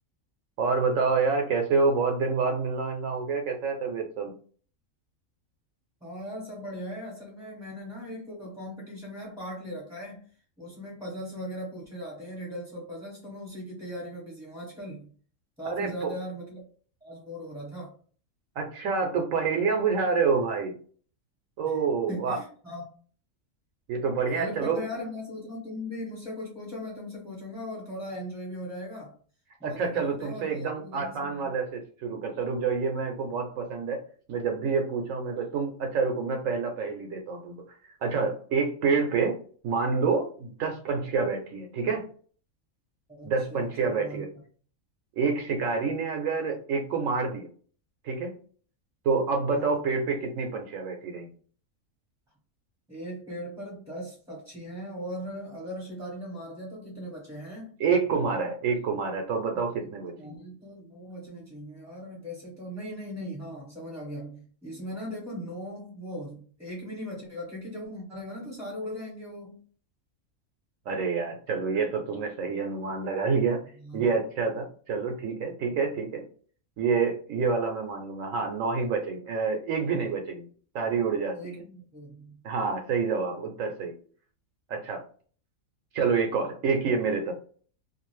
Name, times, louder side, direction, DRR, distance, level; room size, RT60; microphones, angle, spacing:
voice 1, 0.6-4.4 15.6-16.1 18.6-20.7 21.6-22.4 23.9-24.8 29.6-34.0 34.3-39.4 39.6-42.0 43.2-44.3 45.2-47.5 48.0-48.4 49.0-51.3 57.8-60.4 70.9-73.6 73.9-76.2 76.8-80.5 80.7-81.6 82.4-83.9 84.7-85.0 85.9-87.3, right 5 dB, 70° right, 3 dB, 0.9 m, -28 dB
voice 2, 6.0-10.3 10.6-15.1 15.6-16.7 17.0-17.9 21.6-21.8 22.1-22.9 24.2-29.1 29.6-31.5 43.1-44.2 49.5-49.9 52.9-57.8 59.5-69.6 73.8-74.1 81.3-82.4, equal, 5° right, -4 dB, 0.7 m, -39 dB
2.5 x 2.4 x 3.1 m, 0.44 s
omnidirectional pair, 1.4 m